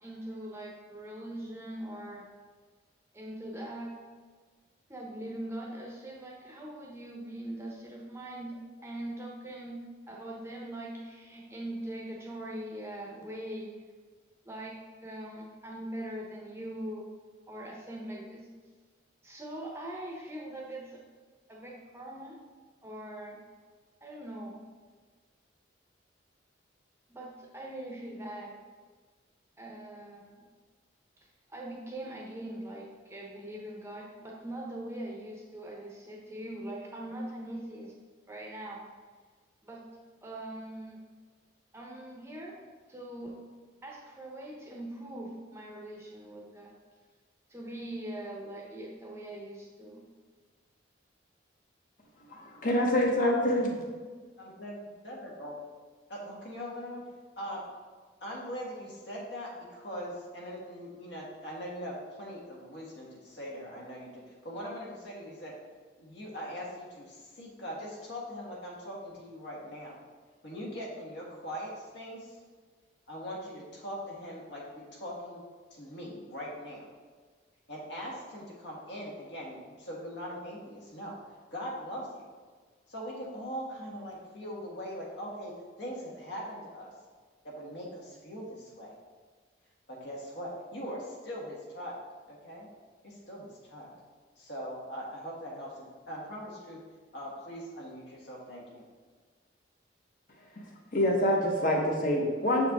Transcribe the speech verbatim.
into like religion or into that, yeah, believe in God, uh, still, like, how would you be in that state of mind and talking about them like in derogatory uh, way, like um, I'm better than you or a thing like this. So I feel that it's a big karma, or I don't know, but I really feel that uh, I became again like uh, believe in God, but not the way I used to. As I said to you, like I'm not an atheist right now, but um, I'm here to ask for a way to improve my relation with God, to be uh, like y- the way I used to. Can I say something? I'm glad you said that, though. Uh, oh, can you open up? Uh, I'm glad that you said that because, and then, mm, you know, I know you have plenty of wisdom to say there. I know you do. But what I wanted to say to you is that you, I ask you to seek God. Just talk to Him like I'm talking to you right now. When you get in your quiet space, I want you to talk to Him like you're talking to me right now, and ask Him to come in again. So you're not an atheist. No, God loves you. So we can all kind of like feel the way, like, okay, things have happened to us that would make us feel this way. But guess what? You are still His child, okay? You're still His child. So uh, I hope that helps. Um, Promise Truth, uh, please unmute yourself. Thank you. Yes, I'd just like to say one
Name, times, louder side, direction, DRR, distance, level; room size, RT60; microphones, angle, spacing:
voice 1, 0.0-2.2 3.1-3.9 4.9-8.6 8.8-9.8 10.1-13.7 14.4-17.1 17.5-18.5 19.2-21.0 21.5-22.4 22.8-23.4 24.0-24.6 27.1-28.6 29.6-30.5 31.2-37.9 38.3-38.8 39.6-39.8 40.2-41.0 41.7-42.6 42.9-43.4 43.8-46.7 47.5-50.0, right 1 dB, 15° right, -2 dB, 0.8 m, -41 dB
voice 2, 52.3-53.8 100.6-100.7 100.9-102.7, left 1 dB, 45° left, -1 dB, 1.0 m, -26 dB
voice 3, 54.4-55.6 56.1-57.0 57.4-57.6 58.2-65.5 66.0-70.0 70.4-72.4 73.1-75.4 75.7-76.8 77.7-81.1 81.5-82.3 82.9-86.9 87.4-88.9 89.9-92.0 92.3-92.7 93.0-93.9 94.4-96.8 97.1-98.8, equal, 65° left, -3 dB, 1.5 m, -41 dB
6.8 x 4.6 x 3.5 m, 1.5 s
head